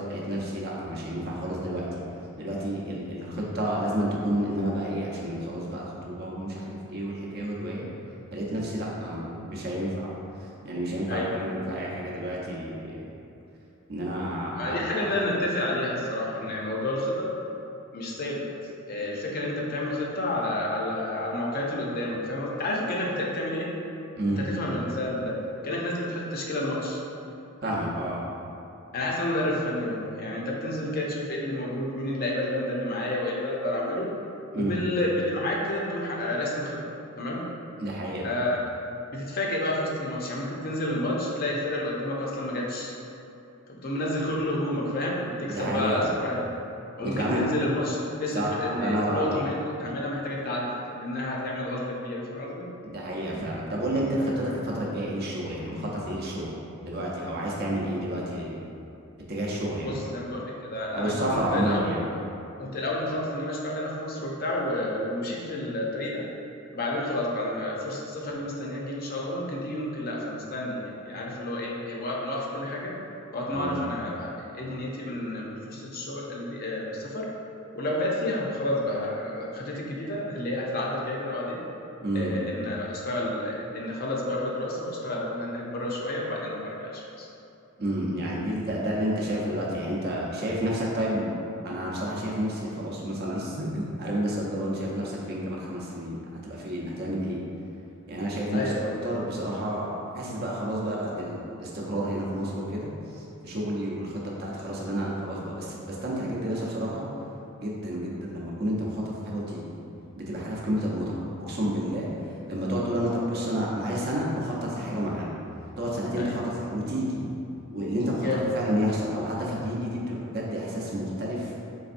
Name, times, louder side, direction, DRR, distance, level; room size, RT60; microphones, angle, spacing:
voice 1, 0.1-2.0 2.4-7.9 8.3-10.1 10.6-13.0 13.9-14.9 24.2-24.4 27.6-28.2 34.5-34.8 37.8-38.3 45.5-46.1 47.0-47.4 48.3-49.4 52.8-58.5 59.3-60.0 60.9-62.0 73.5-73.8 82.0-82.3 87.8-91.3 91.6-96.2 96.4-97.4 98.1-107.1 107.6-109.7 110.2-112.1 112.5-115.3 115.8-117.2 117.7-118.3 118.5-121.5, equal, 50° right, -4 dB, 0.6 m, -30 dB
voice 2, 14.5-17.3 17.9-18.4 18.9-23.7 24.4-25.4 25.6-27.0 28.9-34.1 34.5-36.8 37.2-37.4 38.2-38.6 39.1-42.9 43.8-46.5 47.0-52.7 59.8-61.9 62.6-66.2 66.7-72.9 73.3-77.3 77.7-81.6 82.1-87.3 98.5-99.0 116.2-116.4 118.2-118.5, left 1 dB, 45° left, -3 dB, 0.5 m, -30 dB
4.0 x 3.4 x 2.5 m, 2.7 s
head